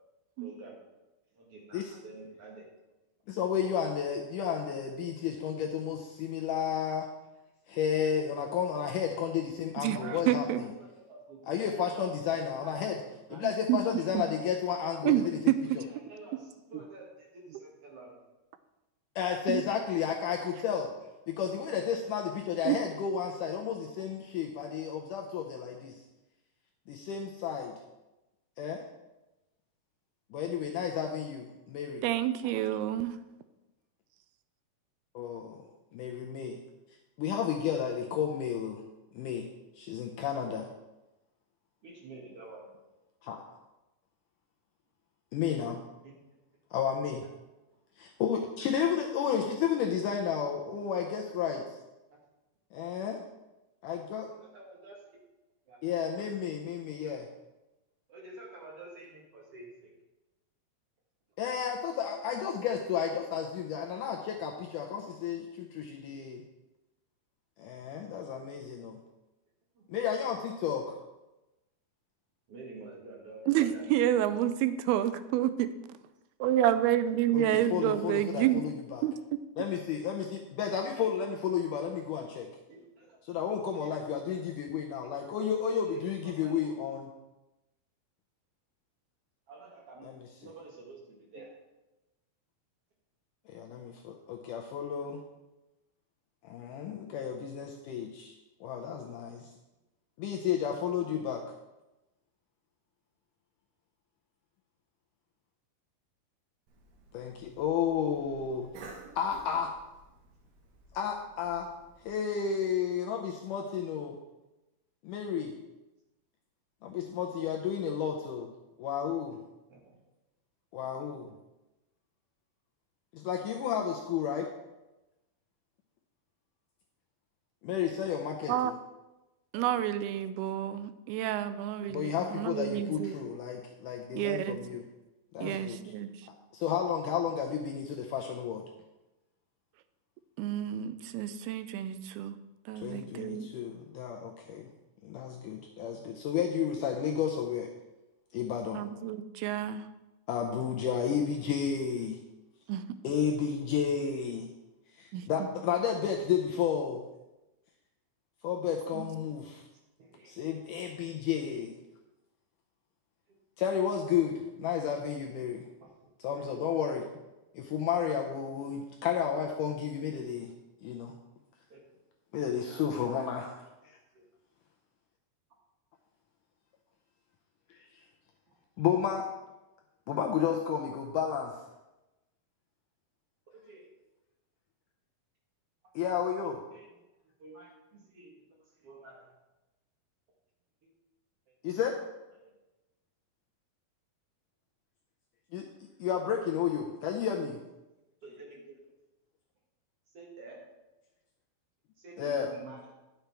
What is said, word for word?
This this one where you and the you and the B T H don't get almost similar hair on a con on a head can't do the same angle. What's happening? Are you a fashion designer on a head? If like a fashion designer, they get one angle, they do the same picture. Uh, exactly, I, I could tell because the way they just snap the picture, their head go one side, almost the same shape, and they observe two of them like this, the same side. Eh? But anyway, nice having you, Mary. Thank you. Oh, Mary May. We have a girl that they call May. May. She's in Canada. Which May is that one? Ha. May now. Our May. Oh, she even. Oh, she's even a designer. Oh, I guess right. Eh? I got. Yeah, May May May May. Yeah. Yeah, I thought I, I just guessed too. I just assumed that, and now I check her picture. I can't see true true she did. Eh, that's amazing, no. Maybe are you on TikTok? Yes, I'm on TikTok. Oh, you are very busy. I don't beg you. Let me see. Let me see. Bet, have you follow? Let me follow you back. Let me go and check. So that I won't come on live. You are doing giveaway now. Like, oh, you, oh, you'll be doing giveaway on. Let me see. Nobody's supposed to be there. Yeah, let me follow. Okay, I follow. Mm, look at your business page. Wow, that's nice. B T H, I followed you back. Thank you. Oh, ah, ah, ah, ah. Hey, not be smarty, no. Mary, not be smarty. You are doing a lot, oh. Wow. Wow. It's like you even have a school, right? Mary, sell your market. Uh, not really, but yeah, but not really. But you have people that you put through, like like they yes. learn from you. That's yes. Good. So how long how long have you been into the fashion world? Mm, since twenty twenty-two. twenty twenty-two. That okay. That's good. That's good. So where do you reside? Lagos or where? Ibadan. Abuja. Abuja, A B J. A B J. That that that bet day before. Four bet come move. Say A B J. Terry, what's good? Nice having you, Mary. Thumbs up. Don't worry. If we marry, I will we'll carry our wife. Can't give you maybe the you know maybe the soup from mama. Boma, Boma could just come. He could balance. Yeah, how are you? You said? You you are breaking, oh you. Can you hear me? Yeah.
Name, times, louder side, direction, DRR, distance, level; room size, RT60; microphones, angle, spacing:
voice 1, 0.4-0.8 1.3-2.7 10.4-11.9 12.2-13.4 13.8-14.0 15.8-18.2 39.2-39.3 41.8-42.7 46.0-46.1 52.1-52.2 54.4-55.0 55.7-55.8 58.1-59.9 69.7-69.9 72.5-74.0 82.7-83.4 83.8-84.0 85.7-86.8 89.5-90.1 90.4-91.6 119.7-120.0 136.2-136.3 160.0-160.3 163.3-163.7 165.8-166.5 171.7-171.8 172.7-172.9 174.1-174.3 178.5-178.6 183.5-183.9 186.0-186.1 186.7-187.0 187.2-189.3 191.5-191.6 192.4-192.5 198.2-198.8 200.1-200.6 202.0-202.9, right 2 dB, 50° right, -1 dB, 1.9 m, -50 dB
voice 2, 3.3-7.1 7.7-10.7 11.5-13.0 13.3-15.4 15.8-15.9 19.2-20.9 21.3-26.0 26.9-27.8 28.6-28.8 30.3-32.0 35.2-35.6 35.9-36.6 37.2-38.8 39.1-39.5 39.8-40.7 43.2-43.4 45.3-45.8 46.7-47.2 48.0-51.6 52.7-53.2 53.8-54.3 55.8-57.3 61.4-66.4 67.6-69.0 69.9-70.9 77.3-79.0 79.6-82.5 83.3-87.1 90.0-90.2 93.5-95.2 96.4-99.5 100.2-101.4 107.1-108.7 109.2-109.7 110.9-111.7 112.0-114.2 115.0-115.5 116.8-118.5 118.8-119.4 120.7-121.3 123.1-124.5 127.6-128.7 129.6-129.7 131.9-134.8 135.3-135.9 136.5-138.6 142.8-144.7 145.0-147.7 148.3-148.8 150.3-152.2 153.0-154.5 154.9-157.0 158.4-159.6 160.3-161.7 163.6-165.7 166.2-167.1 167.5-170.5 170.8-171.2 172.3-174.0 177.7-177.9 178.8-179.3 180.1-181.5 186.0-186.6 191.6-192.0 195.5-195.7 196.0-197.6 202.2-202.5, left 8 dB, 80° left, 2 dB, 1.9 m, -32 dB
voice 3, 9.8-10.6 13.7-13.8 14.1-14.2 15.0-15.6 19.5-19.6 22.6-22.8 32.0-33.2 73.5-75.7 76.4-78.6 79.0-79.1 128.5-128.7 129.5-133.1 134.1-134.6 135.4-136.2 140.4-142.4 142.7-143.5 148.7-149.8 152.7-152.8 155.1-155.2 159.0-159.1, right 12 dB, 90° right, 13 dB, 2.5 m, -29 dB
Cough, 106.7-112.1, right 3 dB, 70° right, 2.6 m, -53 dB
10.5 x 6.9 x 4.5 m, 1.0 s
omnidirectional pair, 4.4 m